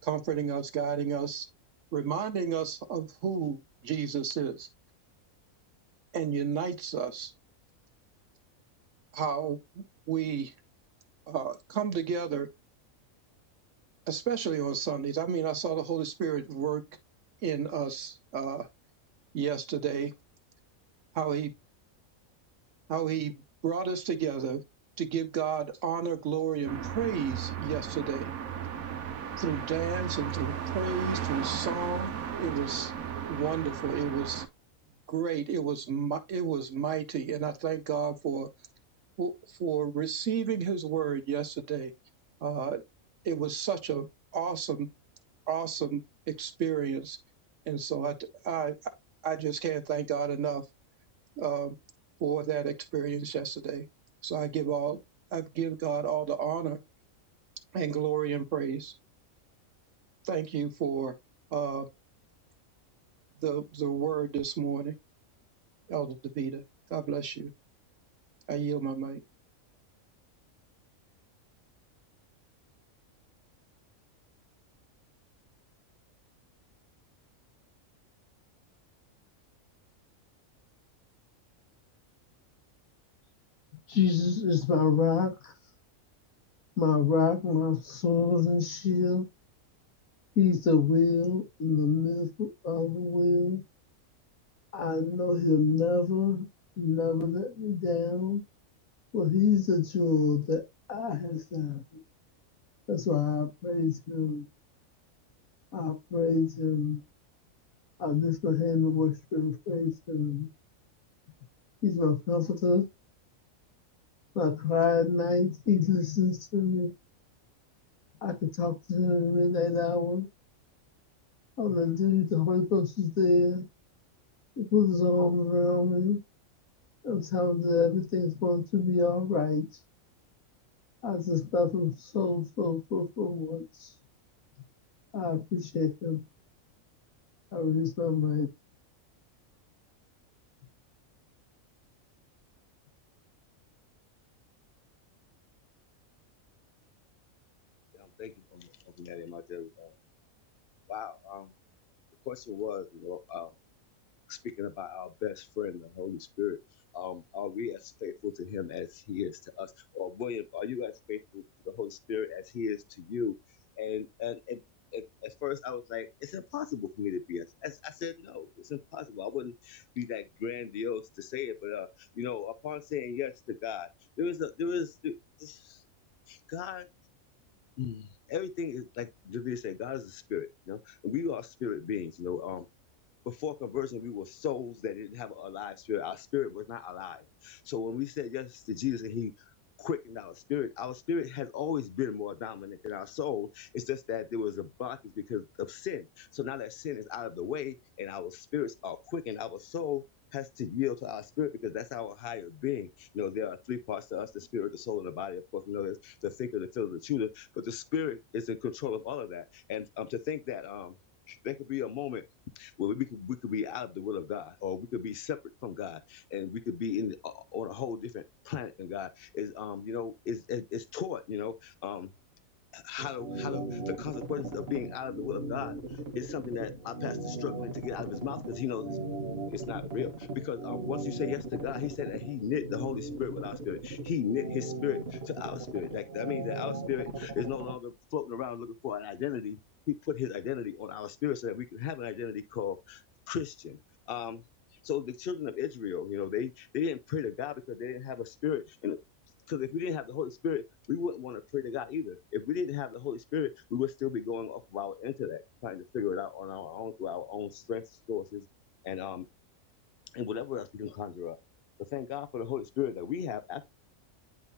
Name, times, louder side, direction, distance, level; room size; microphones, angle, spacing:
voice 1, 0.0-1.5 1.9-4.7 6.1-7.3 9.1-10.5 11.3-12.5 14.1-16.8 17.4-18.7 19.3-20.1 21.1-21.5 22.9-24.6 25.0-28.3 29.4-32.9 33.3-34.4 35.1-38.5 39.2-41.9 42.4-42.8 43.2-44.1 44.3-44.9 45.5-47.2 47.7-48.2 48.4-48.8 49.2-50.6 51.4-51.8 52.2-53.9 54.2-55.0 55.3-56.8 57.7-58.9 60.2-61.1 61.5-61.9 63.4-65.0 65.9-66.6 66.9-67.5 68.5-69.2, right 8 dB, 65° right, 1.0 m, -31 dB
sound 1, 26.7-34.5, right 9 dB, 85° right, 1.2 m, -35 dB
voice 2, 83.9-85.5 86.8-89.3 90.4-93.6 94.7-96.5 96.8-98.4 99.1-100.6 100.9-101.8 102.9-104.5 105.7-107.0 108.0-110.5 111.8-112.9 114.3-116.9 118.2-120.3 121.6-123.7 124.6-126.2 127.0-129.7 131.0-133.9 135.1-136.2 137.5-138.5, left 5 dB, 80° left, 1.7 m, -27 dB
voice 3, 147.9-148.7 149.0-149.9 150.9-151.5 152.3-153.5 154.3-156.6 156.9-163.3 163.8-164.6 164.9-173.9 174.2-175.8 176.3-176.9 177.8-182.7 183.3-189.3 189.8-200.0 200.3-210.9 211.3-212.2 212.6-222.1 222.7-229.0 229.5-239.6 239.9-243.8 244.1-244.4 244.8-249.0 249.5-250.6 250.9-258.5 258.8-259.3 260.1-261.4 261.9-263.6, left 8 dB, 60° left, 0.6 m, -35 dB
sound 2, 223.0-237.7, right 3 dB, 50° right, 1.4 m, -37 dB
9.7 x 3.6 x 2.7 m
omnidirectional pair, 1.4 m